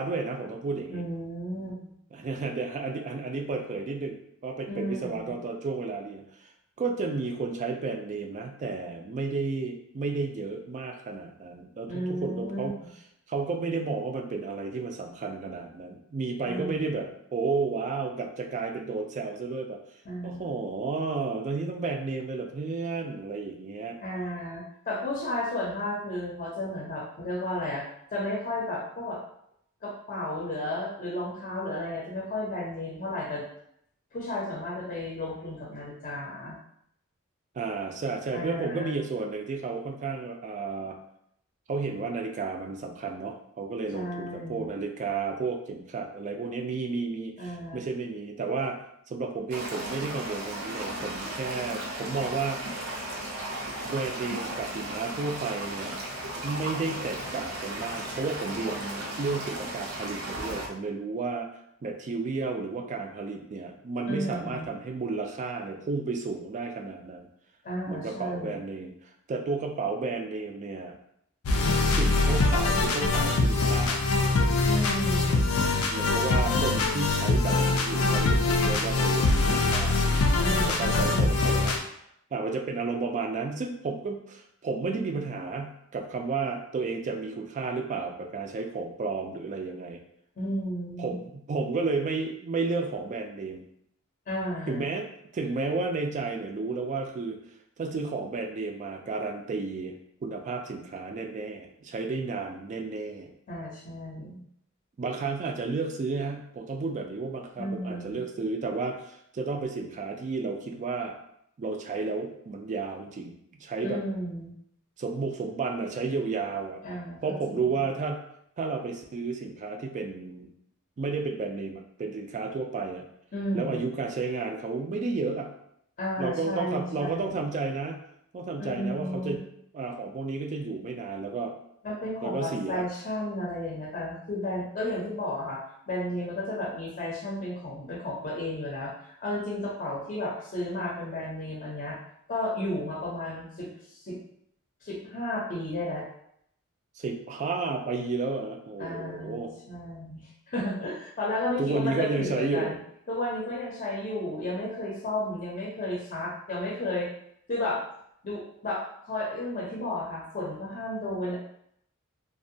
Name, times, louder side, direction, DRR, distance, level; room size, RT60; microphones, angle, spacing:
voice 1, 0.0-1.0 2.1-6.2 6.8-12.8 13.3-19.8 20.2-24.0 37.5-41.0 41.7-48.8 49.1-52.6 53.8-56.0 56.4-61.5 61.8-67.3 67.9-70.9 71.9-74.0 75.9-80.0 80.7-81.8 82.3-90.0 91.0-93.6 94.7-97.4 97.8-100.0 100.2-103.3 105.0-111.2 111.6-113.3 113.6-114.0 115.0-116.8 117.2-118.2 118.6-120.5 121.0-123.1 123.5-125.5 126.2-128.0 128.3-129.5 129.7-131.5 132.2-132.8 147.0-149.6 151.6-152.7, right 4 dB, 35° right, 4 dB, 0.3 m, -32 dB
voice 2, 0.9-1.9 4.7-5.3 11.9-12.7 16.5-16.9 20.1-20.6 24.0-27.8 28.1-29.2 29.8-33.4 34.1-36.6 38.3-39.0 43.9-44.7 47.4-47.8 64.1-64.7 67.6-68.6 74.6-75.5 80.4-81.4 90.4-91.2 94.3-94.9 103.5-104.4 107.6-108.2 113.8-114.5 116.8-117.7 123.3-123.8 126.0-127.4 128.6-129.4 131.8-135.6 135.9-138.9 139.2-142.0 142.3-144.2 144.8-146.0 148.8-152.8 153.1-157.1 157.5-157.8 158.2-161.3, left 1 dB, 40° left, -4 dB, 0.6 m, -33 dB
sound 1, 49.5-60.7, right 1 dB, 85° right, 0.5 m, -35 dB
sound 2, 71.5-81.8, left 3 dB, 85° left, 0.4 m, -24 dB
2.5 x 2.1 x 2.6 m, 0.72 s
head